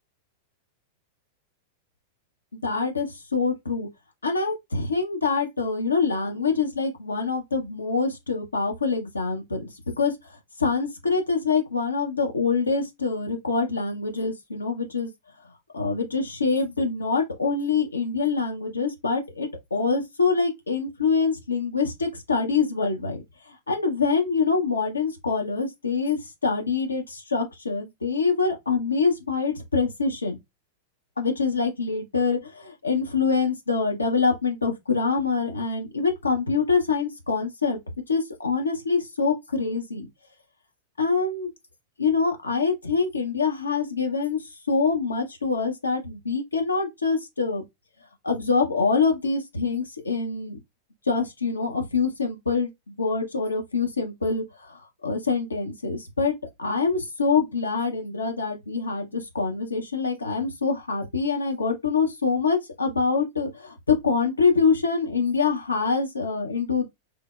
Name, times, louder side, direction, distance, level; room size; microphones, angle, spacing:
voice 1, 2.5-3.9 4.2-9.6 10.0-10.1 10.6-15.1 15.7-23.2 23.7-30.4 31.2-37.8 38.1-40.1 41.0-41.5 42.0-44.4 44.7-47.7 48.2-50.6 51.1-56.3 56.6-66.9, left 4 dB, 90° left, 0.7 m, -25 dB
3.2 x 2.0 x 2.4 m
hypercardioid pair, 100°, 0 cm